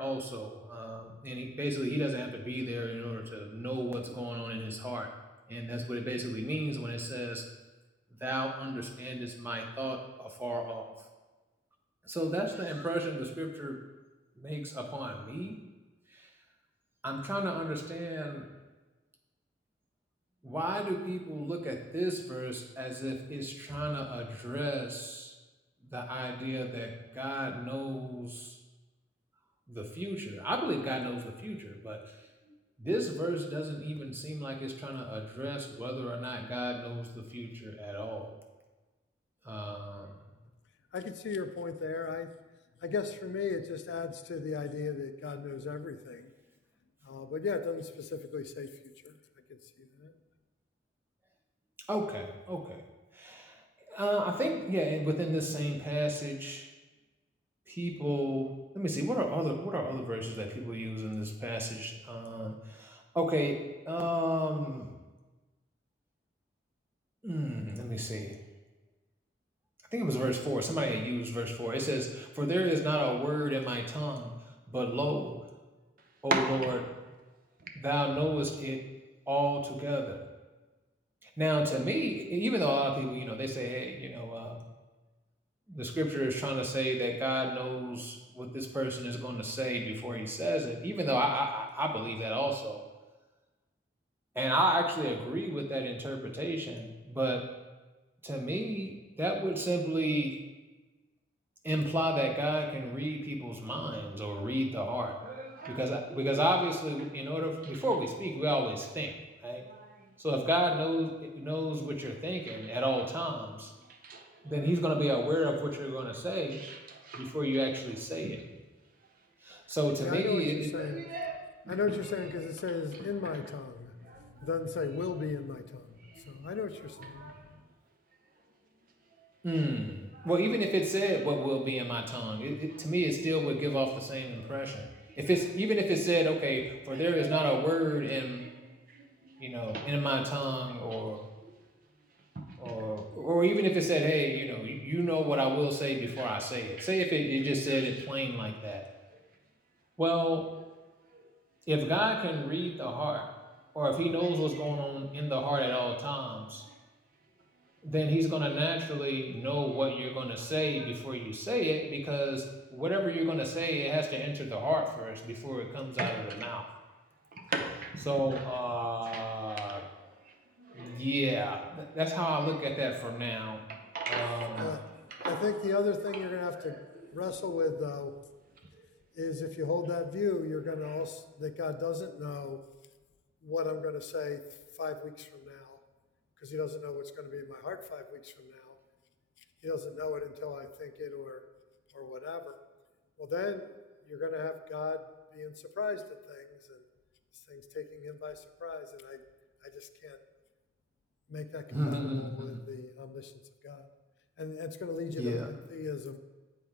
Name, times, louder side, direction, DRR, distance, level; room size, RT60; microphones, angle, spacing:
voice 1, 0.0-5.1 5.5-7.4 8.2-10.9 12.1-13.8 14.4-15.6 16.1-16.3 17.0-18.4 20.4-25.3 25.8-28.6 29.7-32.0 32.8-38.4 39.4-40.1 51.9-52.8 53.1-56.7 57.7-63.6 63.9-64.9 67.2-68.3 69.9-74.3 74.7-75.3 76.2-76.8 77.7-78.8 79.3-80.2 81.2-84.6 85.7-92.8 94.3-97.4 98.2-98.9 99.2-100.3 101.6-105.2 105.7-109.1 109.4-109.6 110.2-113.7 114.4-116.6 117.1-118.4 119.4-120.7 129.4-134.9 135.2-138.4 139.4-141.2 142.6-148.8 150.0-150.4 151.7-153.3 153.7-156.6 157.8-162.4 162.7-166.7 168.0-169.8 170.7-173.6 174.1-174.7 201.7-202.6 205.1-205.5, equal, 10° right, 3 dB, 0.6 m, -32 dB
voice 2, 40.9-42.3 42.8-46.3 47.0-48.7 49.0-49.1 49.8-50.1 120.0-121.1 121.7-124.1 124.4-127.6 174.6-174.8 175.3-178.1 179.2-182.6 183.4-184.4 184.8-185.8 186.4-188.7 189.6-191.4 191.9-192.5 193.2-193.7 194.1-195.0 195.3-196.0 196.3-196.8 197.5-199.2 199.6-200.2 201.3-203.3 203.6-203.9 204.4-206.2, left 5 dB, 65° left, 11 dB, 0.3 m, -36 dB
voice 3, 76.3-76.8 105.2-105.8 109.6-110.0 112.5-112.6 113.9-114.5 116.5-117.3 118.2-118.3 120.8-121.8 124.0-124.5 124.8-125.0 126.1-126.3 127.0-127.4 130.1-130.3 134.3-134.8 135.1-135.2 136.9-137.4 138.4-138.5 138.9-139.4 139.7-139.9 142.4-142.8 146.2-146.3 146.8-146.9 147.7-147.9 151.1-151.2 152.7-152.9 154.4-154.5 155.7-155.8 156.7-156.8 160.7-160.9 166.0-166.4 167.3-168.0 169.1-169.8 170.6-171.0 171.9-172.0 173.7-174.7 175.2-175.4 175.6-175.7 176.7-176.8, right 3 dB, 50° right, 3 dB, 0.7 m, -39 dB
7.6 x 4.6 x 3.5 m, 1.2 s
head